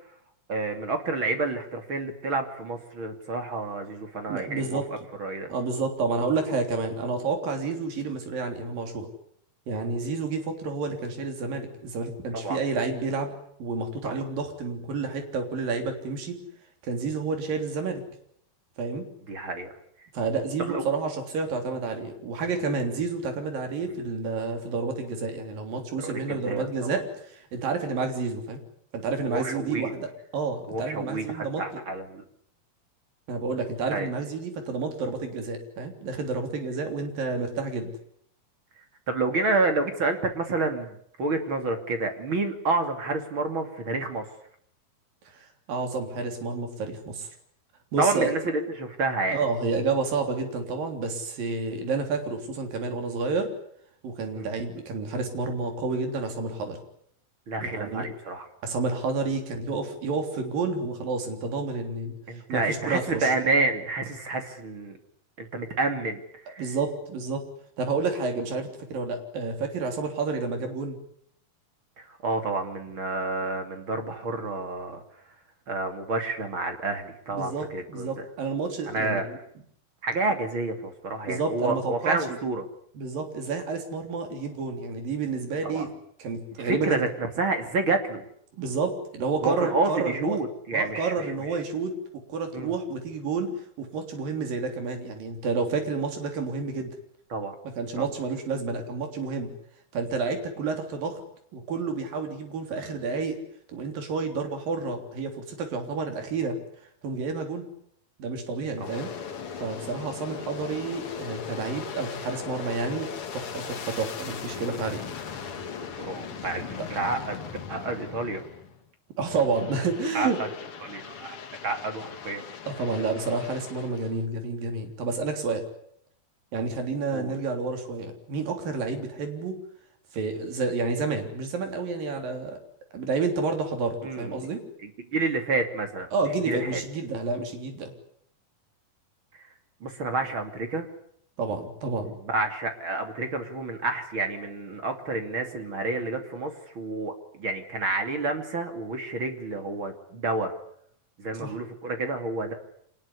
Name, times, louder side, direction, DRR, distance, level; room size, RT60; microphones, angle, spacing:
voice 1, 0.5-4.8 5.2-5.5 12.3-12.6 14.0-14.2 19.3-19.7 20.7-20.9 23.8-23.9 26.0-27.0 29.3-29.9 30.7-32.2 33.9-34.1 39.1-44.2 48.0-49.4 54.3-54.5 57.5-58.5 62.3-65.0 65.4-66.7 72.0-75.0 75.7-78.2 78.9-79.2 80.0-82.6 85.6-85.9 86.6-88.2 89.4-91.3 92.5-92.7 97.3-97.5 98.0-98.1 108.8-108.9 116.0-118.4 120.1-120.5 120.8-122.4 127.1-127.3 134.0-134.5 134.8-136.1 136.5-136.8 139.4-139.5 139.8-140.9 142.2-150.5 151.2-152.5, right 3 dB, 35° right, 6 dB, 3.1 m, -29 dB
voice 2, 4.3-4.8 5.5-9.1 9.7-16.4 16.8-18.0 18.8-19.0 20.1-28.6 28.9-31.6 33.3-37.9 45.7-47.3 47.9-48.3 49.3-53.5 54.0-56.8 57.6-58.1 58.6-63.3 66.6-67.4 67.8-71.0 77.3-79.4 81.3-82.4 83.0-85.9 86.2-87.0 88.5-90.4 90.7-91.9 92.3-93.5 93.8-96.9 97.8-99.5 99.9-101.2 101.5-103.4 103.7-106.6 107.0-107.6 108.2-109.1 109.6-115.0 119.2-120.4 122.7-125.6 126.5-129.6 130.1-132.6 132.9-134.6 136.1-137.9 141.4-142.2 151.3-151.6, right 4 dB, 70° right, 5 dB, 5.2 m, -30 dB
Aircraft, 108.8-118.8 119.3-124.2, left 7 dB, 45° left, 2.3 m, -39 dB
26.0 x 20.0 x 9.8 m, 0.68 s
omnidirectional pair, 4.2 m